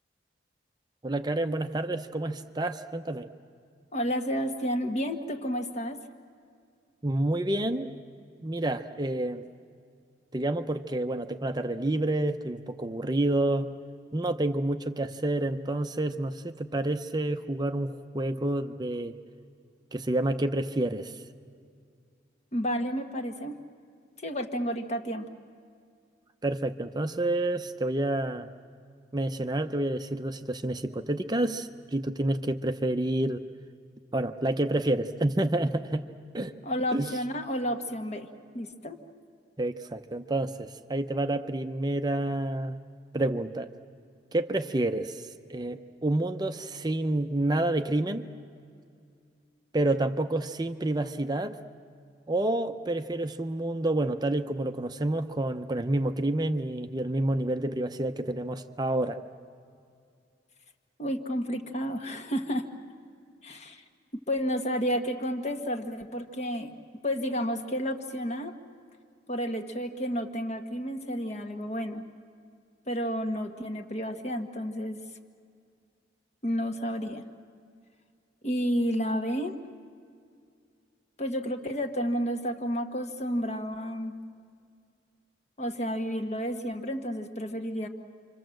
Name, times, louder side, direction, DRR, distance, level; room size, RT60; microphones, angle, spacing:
voice 1, 1.0-3.3 7.0-7.9 8.4-9.4 10.3-13.7 14.1-19.1 19.9-21.2 26.4-28.5 29.1-33.4 34.1-36.1 36.3-36.5 36.9-37.1 39.6-42.8 43.1-43.7 44.3-48.3 49.7-51.6 52.3-59.2, right 1 dB, 20° right, 8 dB, 0.6 m, -29 dB
voice 2, 3.9-6.0 22.5-23.5 24.2-25.2 36.6-38.3 38.5-39.0 61.0-62.6 63.4-63.8 64.3-66.7 67.0-68.5 69.3-72.0 72.9-75.0 76.4-77.2 78.4-79.5 81.2-84.1 85.6-87.9, equal, 35° left, 6 dB, 1.4 m, -31 dB
28.5 x 25.5 x 7.7 m, 2.3 s
head